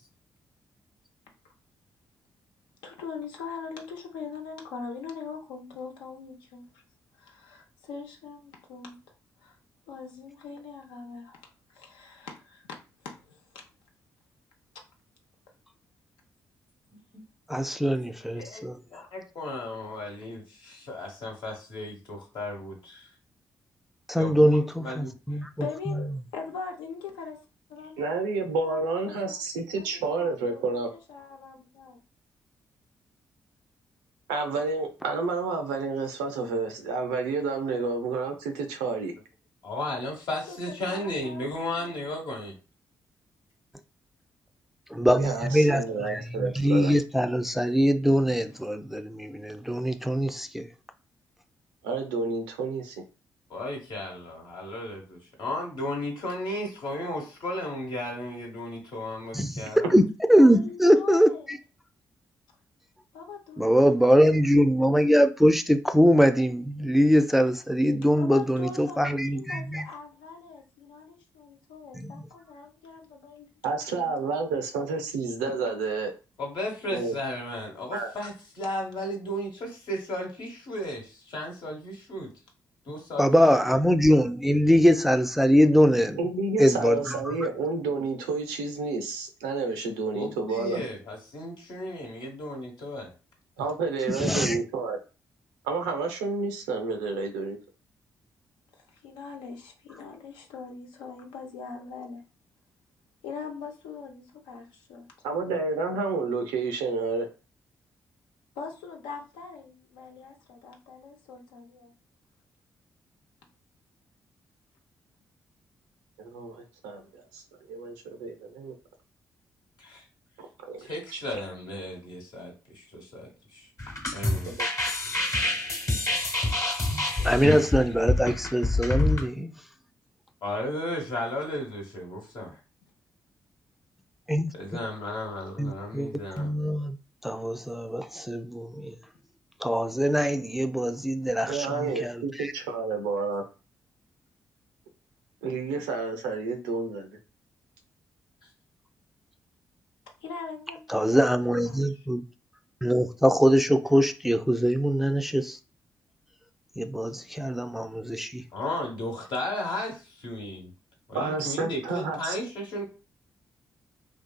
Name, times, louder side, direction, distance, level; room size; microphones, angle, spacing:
voice 1, 2.8-6.8 7.2-9.0 9.4-9.6 9.9-12.8 13.0-13.7 25.3-27.4 27.7-28.3 28.6-29.4 29.8-32.0 40.3-41.9 45.5-46.2 46.7-47.0 60.3-61.5 63.1-64.3 68.2-74.1 94.1-94.6 98.7-102.2 103.2-105.1 108.6-111.9 150.2-151.8, left 5 dB, 80° left, 0.5 m, -42 dB
voice 2, 16.9-17.2 18.3-18.6 18.9-23.1 24.2-25.1 39.6-42.5 53.5-60.0 76.4-82.3 82.9-83.7 90.1-93.1 119.8-120.0 120.8-123.7 124.1-124.5 126.9-127.0 130.4-132.6 134.5-136.5 158.5-160.7 161.1-162.8, left 1 dB, 65° left, 1.0 m, -35 dB
voice 3, 17.5-18.8 24.1-26.1 44.9-50.7 59.3-59.6 59.9-61.6 63.6-69.8 71.9-72.3 83.2-86.2 86.6-87.4 94.2-94.6 127.2-129.5 134.3-134.5 135.6-136.1 136.4-137.0 137.2-139.0 139.6-142.5 150.9-152.2 152.8-155.6 156.8-158.4, equal, 5° right, 0.3 m, -23 dB
voice 4, 28.0-30.9 34.3-39.1 45.2-46.9 51.8-53.0 73.6-76.1 76.9-77.1 77.9-78.1 86.2-90.8 93.6-95.0 95.6-97.6 105.2-107.3 116.2-117.0 117.3-117.4 117.7-118.7 120.4-121.2 124.5-124.6 126.9-127.3 141.5-143.4 145.4-147.1 161.1-162.3, right 4 dB, 90° right, 0.4 m, -30 dB
sound 1, 123.8-129.2, left 2 dB, 40° left, 1.0 m, -27 dB
2.6 x 2.3 x 2.2 m
hypercardioid pair, 40°, 8 cm